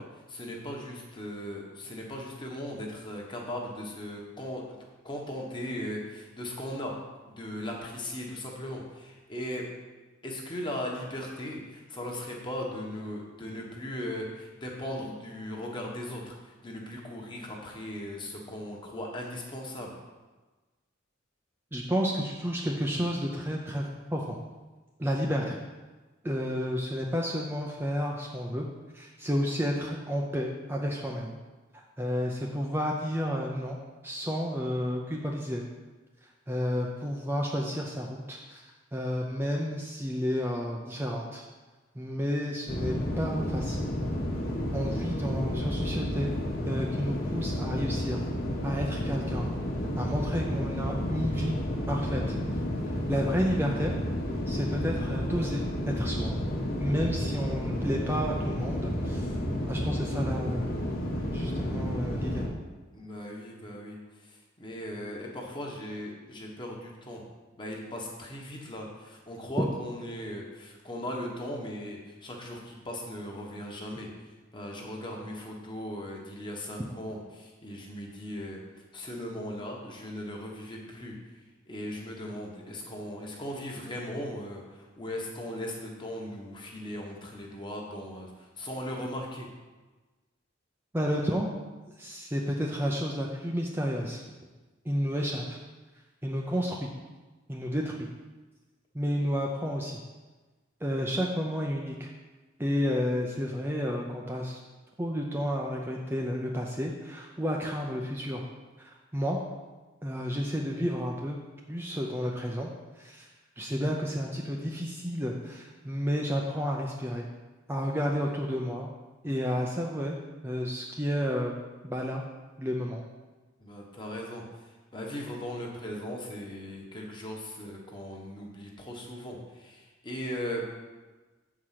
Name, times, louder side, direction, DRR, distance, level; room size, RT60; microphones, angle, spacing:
voice 1, 0.0-4.8 5.0-6.9 7.3-9.7 10.2-20.0 62.9-67.2 67.6-74.1 74.5-78.6 78.9-81.2 81.7-89.5 123.6-130.6, left 1 dB, 25° left, -1 dB, 1.3 m, -38 dB
voice 2, 21.7-24.4 25.0-25.6 26.2-28.7 28.9-31.4 32.0-33.8 34.0-35.6 36.2-38.6 38.9-41.4 41.9-43.9 44.7-46.4 46.6-48.2 48.6-49.5 50.0-51.6 51.9-52.4 52.9-54.0 54.5-56.4 56.8-59.3 59.7-60.8 61.3-62.5 90.9-91.5 92.0-94.2 94.8-95.6 96.2-96.9 97.5-98.1 98.9-100.0 100.8-102.1 102.6-104.6 105.0-108.4 108.8-109.4 110.0-111.4 111.7-112.7 113.0-113.3 113.6-117.2 117.7-118.9 119.2-120.2 120.4-121.5 121.8-122.2 122.6-123.0, equal, 10° right, -1 dB, 0.6 m, -31 dB
sound 1, 42.7-62.5, equal, 50° left, 1.3 m, -31 dB
8.1 x 4.8 x 5.8 m, 1.3 s
head